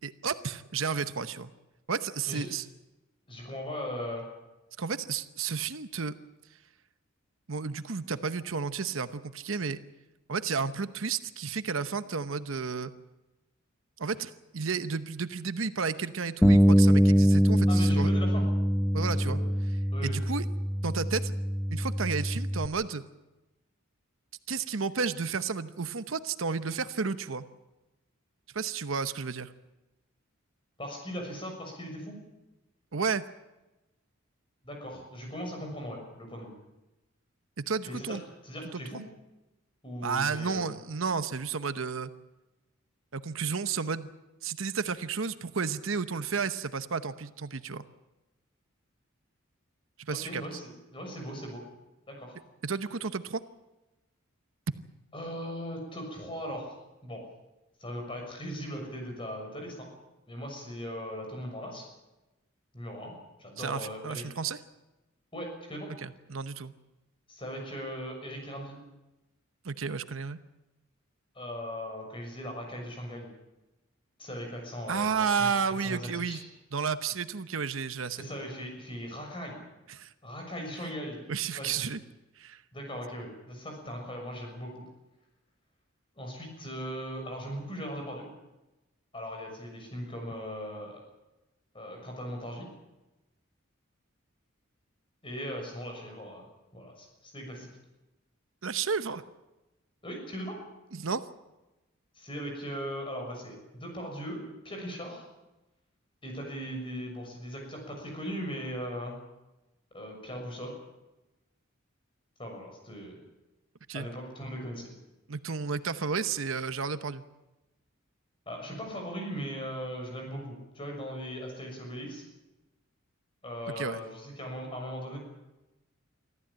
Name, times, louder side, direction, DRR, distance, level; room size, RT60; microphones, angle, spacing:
voice 1, 0.0-1.5 1.9-2.6 4.8-6.1 7.5-9.8 10.3-12.9 14.0-18.1 18.9-19.4 20.0-20.4 20.8-21.3 21.7-23.0 24.5-27.4 28.5-29.5 32.9-33.2 37.6-38.2 38.7-38.8 40.0-42.1 43.1-44.1 44.4-47.9 50.1-50.4 52.6-53.4 63.6-64.6 66.0-66.7 69.6-70.4 74.9-76.4 76.7-78.3 79.9-80.1 81.3-82.0 82.4-82.6 98.6-99.2 100.9-101.2 113.9-114.1 115.3-117.2 123.7-124.0, right 5 dB, 75° right, 12 dB, 0.9 m, -32 dB
voice 2, 3.3-4.2 17.7-18.4 19.0-19.5 19.9-20.1 30.8-32.2 34.6-36.5 37.9-38.2 38.4-39.0 39.8-40.7 50.1-51.6 52.1-52.4 55.1-56.7 57.0-57.2 57.8-59.9 60.3-61.9 62.7-63.1 63.4-64.2 65.3-65.9 67.3-68.8 71.3-73.3 74.2-75.5 75.8-76.4 78.1-79.6 80.2-81.2 81.5-81.9 82.7-84.8 86.2-88.3 89.1-91.0 91.7-92.7 95.2-96.4 96.7-97.7 100.0-100.6 102.1-105.2 106.2-109.2 109.9-110.7 112.4-113.2 113.9-114.9 118.5-122.2 123.4-125.2, equal, 25° left, 2 dB, 6.6 m, -39 dB
Bass guitar, 16.4-22.7, equal, 5° left, 0.6 m, -24 dB
24.5 x 15.0 x 8.8 m, 1.0 s
head